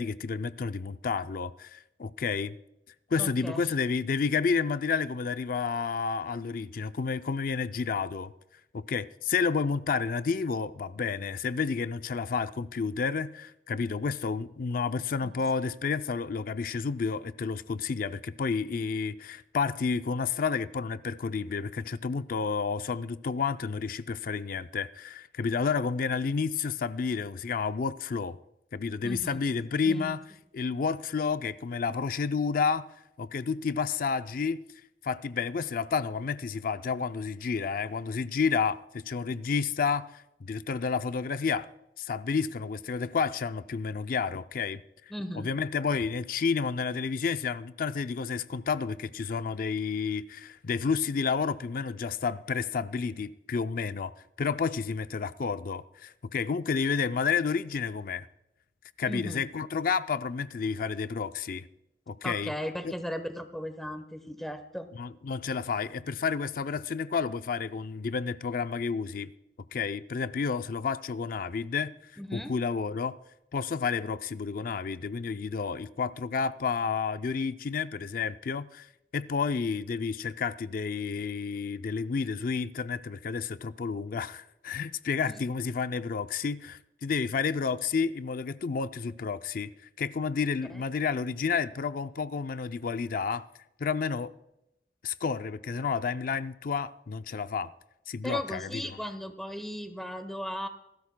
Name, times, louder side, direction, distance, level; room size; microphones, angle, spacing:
voice 1, 0.0-2.6 3.1-8.3 8.7-28.4 28.7-30.2 30.5-32.9 33.2-34.6 35.0-41.7 42.0-44.8 45.3-58.3 59.0-61.7 62.1-62.5 62.8-62.9 65.0-69.3 69.7-73.2 73.5-78.9 79.1-89.7 90.0-93.4 93.8-94.3 95.0-97.7 98.1-98.8, left 5 dB, 50° left, 0.4 m, -30 dB
voice 2, 3.2-3.6 15.2-15.3 29.0-29.4 29.8-30.1 45.1-45.5 59.1-59.4 62.2-64.9 72.2-72.6 85.3-85.4 90.7-90.8 98.2-100.7, equal, ahead, 0.9 m, -36 dB
26.5 x 13.0 x 2.2 m
head